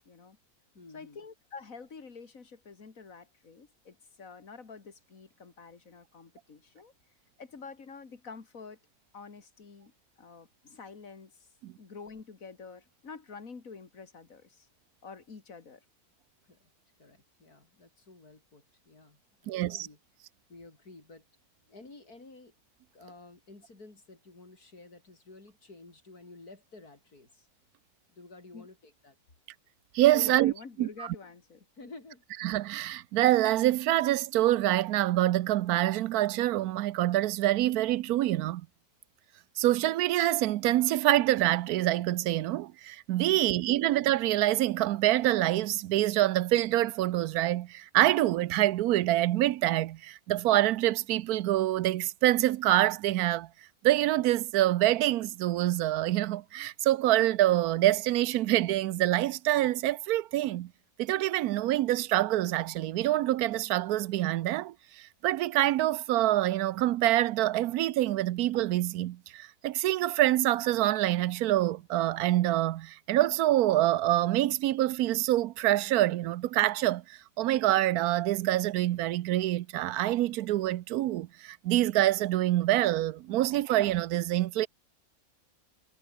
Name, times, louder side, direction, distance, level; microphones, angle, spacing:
voice 1, 0.1-0.4 0.9-6.9 7.4-8.8 9.1-9.9 10.2-11.5 11.8-14.7 15.0-15.8 28.5-28.7 30.1-31.7 43.2-43.8, left 5 dB, 65° left, 2.8 m, -47 dB
voice 2, 0.7-1.2 16.5-16.7 17.0-20.0 20.5-21.3 21.7-22.5 22.9-27.5 28.1-29.2 31.8-32.2, left 3 dB, 85° left, 5.4 m, -52 dB
voice 3, 19.5-19.9 29.9-30.5 30.8-31.1 32.4-38.6 39.6-53.5 53.8-60.7 61.0-84.7, right 14 dB, 90° right, 1.1 m, -26 dB
omnidirectional pair, 1.6 m